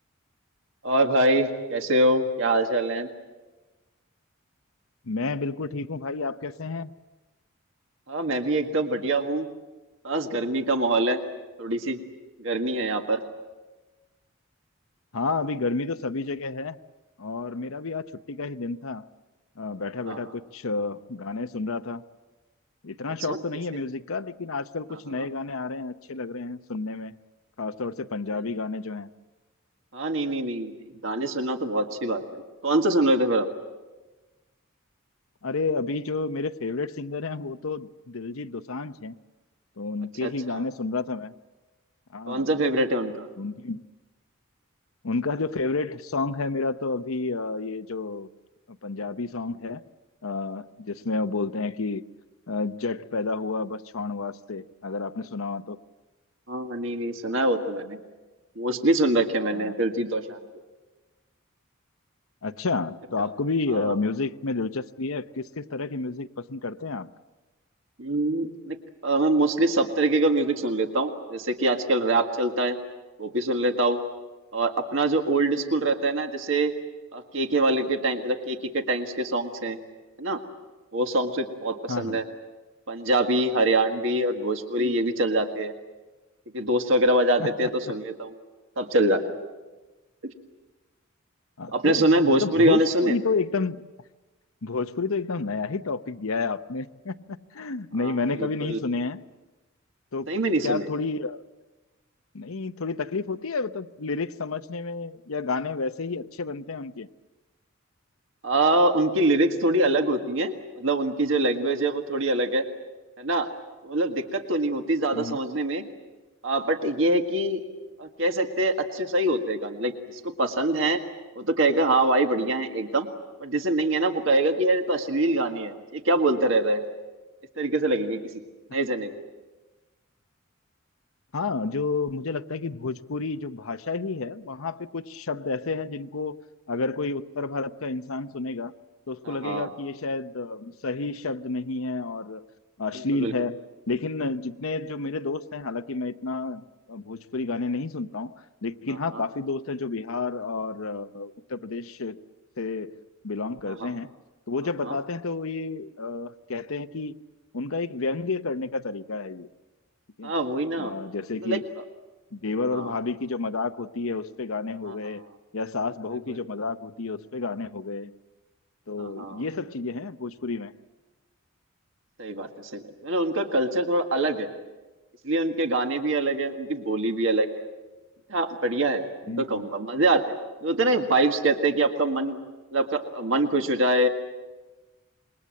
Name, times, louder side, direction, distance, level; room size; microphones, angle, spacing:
voice 1, 0.8-3.1 8.1-9.5 10.0-11.2 11.6-12.0 12.4-13.2 20.1-20.2 23.1-23.4 29.9-30.7 31.0-33.5 40.2-40.6 42.3-43.3 56.5-58.0 58.6-60.4 63.2-63.3 63.7-63.9 68.0-68.8 69.0-72.8 73.2-74.0 74.5-76.7 77.1-79.8 80.2-80.4 80.9-82.2 82.9-85.7 86.5-88.4 88.8-89.4 90.2-90.3 91.7-93.2 98.0-98.8 100.3-100.9 108.4-112.6 113.2-113.5 113.8-115.8 116.4-117.6 118.0-121.0 121.4-123.1 123.4-126.8 127.6-128.2 128.7-129.1 139.2-139.7 142.9-143.3 149.1-149.2 153.7-153.9 154.8-155.0 160.2-160.9 161.4-161.6 162.7-162.9 164.9-165.0 169.0-169.4 172.2-174.5 175.2-177.6 178.3-180.2 180.6-182.4 182.7-184.1, right 2 dB, 65° right, 1.8 m, -24 dB
voice 2, 5.1-6.9 15.1-16.8 17.2-19.0 19.6-22.0 22.8-27.2 27.6-29.1 35.4-39.2 39.8-41.3 42.1-42.5 43.4-43.8 45.0-48.3 48.7-49.8 50.2-52.0 52.5-55.8 59.5-59.8 62.4-67.1 81.9-82.2 87.4-87.9 91.6-93.8 94.6-99.2 100.1-100.3 100.6-101.4 102.3-107.1 115.1-115.4 131.3-136.4 136.7-138.7 139.1-142.5 142.8-152.2 152.6-154.1 154.5-157.2 157.5-159.5 160.2-160.3 160.8-161.6 162.3-165.2 165.5-168.1 168.9-170.7 179.3-179.7, left 3 dB, 90° left, 0.8 m, -30 dB
27.0 x 22.0 x 7.7 m
head